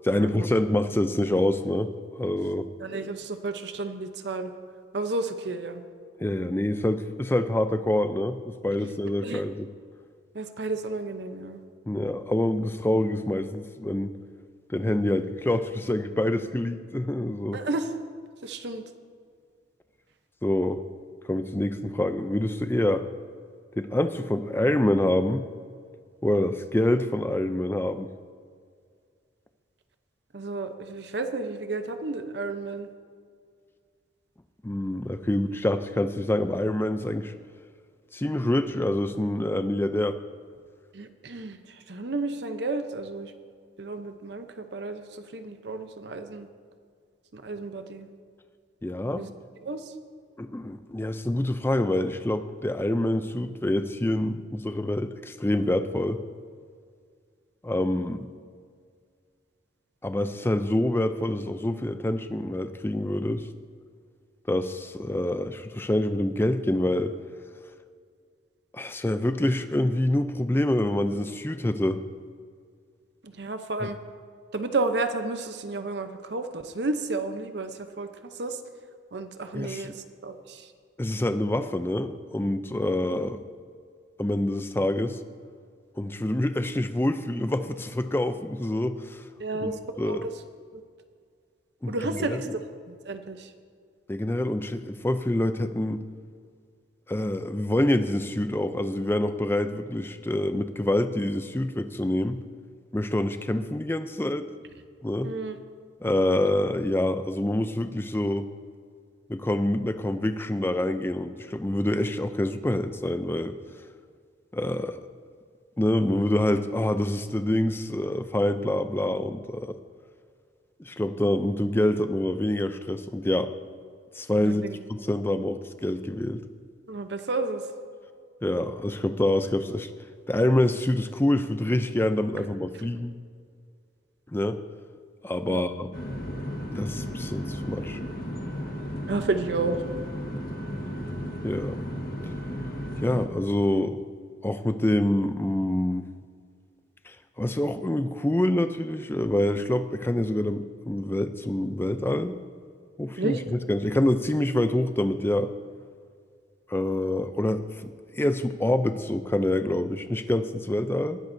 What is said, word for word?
Der eine Prozent macht es jetzt nicht aus, ne? Also, Ja, nee, ich hab's doch falsch verstanden, die Zahlen. Aber so ist okay, ja. ja, ja, nee, ist halt, ist halt harter Chord, ne? Ist beides sehr, sehr scheiße. Ja, ist beides unangenehm, ja. Ja, aber das Traurige ist meistens, wenn dein Handy halt geklaut wird, ist eigentlich beides geleakt. So, Das stimmt. so, kommen wir zur nächsten Frage. Würdest du eher den Anzug von Iron Man haben oder das Geld von Iron Man haben? Also, ich, ich weiß nicht, wie viel Geld hat denn der Iron Man? Hm, okay, gut, ich dachte, ich kann es nicht sagen, aber Iron Man ist eigentlich ziemlich rich, also ist ein äh, Milliardär. Ja, dann nehme ich sein Geld. Also, ich bin auch mit meinem Körper relativ zufrieden. Ich brauche noch so ein Eisen, so ein Eisenbody. Ja, Wie sieht die aus? ja, das ist eine gute Frage, weil ich glaube, der Iron Man Suit wäre jetzt hier in unserer Welt extrem wertvoll. Ähm, aber es ist halt so wertvoll, dass es auch so viel Attention halt kriegen würdest, dass äh, ich würde wahrscheinlich mit dem Geld gehen, weil es wäre wirklich irgendwie nur Probleme, wenn man diesen Suit hätte. Ja, vor allem, damit er auch Wert hat, müsstest du ihn ja auch irgendwann verkaufen. Das willst du ja auch nie, weil es ja voll krass ist. Und ach nee, Es, ist glaube ich. es ist halt eine Waffe, ne? Und äh, am Ende des Tages. Und ich würde mich echt nicht wohlfühlen, eine Waffe zu verkaufen. So. Ja, Und, das kommt auch äh, das. Und und du hast ja nichts generell, davon, letztendlich. ja, generell, und ich- voll viele Leute hätten, äh, wir wollen ja diesen Suit auch, also sie wären auch bereit, wirklich äh, mit Gewalt dieses Suit wegzunehmen. Ich möchte auch nicht kämpfen die ganze Zeit. Ne? Mhm. Äh, ja, also man muss wirklich so eine Con mit einer Conviction da reingehen und ich glaube, man würde echt auch kein Superheld sein, weil äh, ne, man würde halt, ah, das ist der Dings, äh, Feind, bla bla und äh, ich glaube, da mit dem Geld hat man aber weniger Stress und ja, zweiundsiebzig Deswegen, Prozent haben auch das Geld gewählt. na, besser ist es. Ja, also ich glaube, da gab es echt, der Iron Man Suit ist cool, ich würde richtig gerne damit einfach mal fliegen, ne, aber das ist ein bisschen zu much. Ja, finde ich auch. Ja. Ja, also auch mit dem, mh, aber es wäre auch irgendwie cool natürlich, äh, weil ich glaube, er kann ja sogar dann im Welt, zum Weltall hochfliegen. Ich Echt? weiß gar nicht. Er kann da ziemlich weit hoch damit, ja. Äh, oder eher zum Orbit, so kann er, glaube ich. Nicht ganz ins Weltall.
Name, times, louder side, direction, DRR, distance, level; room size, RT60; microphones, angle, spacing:
voice 1, 0.0-2.7 6.2-9.7 11.9-14.2 14.7-17.6 20.4-20.8 21.3-23.0 23.8-25.5 26.2-28.1 34.6-37.3 38.1-40.2 48.8-49.3 50.4-56.2 57.6-58.3 60.0-63.5 64.5-67.1 68.7-72.0 73.8-73.9 79.5-79.9 81.0-83.4 84.2-85.2 86.0-89.2 89.6-89.7 90.0-90.3 91.8-92.6 94.1-96.0 97.1-102.4 102.9-104.5 105.0-105.3 106.0-108.5 109.3-113.5 114.5-115.0 115.8-119.8 120.8-123.5 124.1-126.4 128.4-129.9 130.3-133.2 134.3-134.6 135.2-135.9 136.8-138.0 141.4-141.8 143.0-144.0 144.4-146.1 147.1-152.4 153.0-155.5 156.7-161.2, left 1 dB, 10° left, 10 dB, 0.4 m, -26 dB
voice 2, 2.8-4.5 4.9-5.8 8.8-8.9 9.2-9.4 10.3-11.6 17.5-17.9 18.4-18.8 30.3-32.9 40.9-41.6 41.9-43.3 43.8-46.5 47.3-48.1 49.1-49.3 49.6-49.8 73.2-74.0 74.5-78.1 78.4-78.6 79.1-79.9 80.2-80.7 89.4-90.3 91.9-92.6 92.9-93.5 105.2-105.6 124.4-124.8 126.9-127.6 135.5-135.6 139.1-139.8 153.2-153.4, right 3 dB, 60° right, 8 dB, 0.7 m, -31 dB
sound 1, 135.9-143.3, equal, 50° left, 1.5 m, -34 dB
20.0 x 10.5 x 2.7 m, 2.1 s
head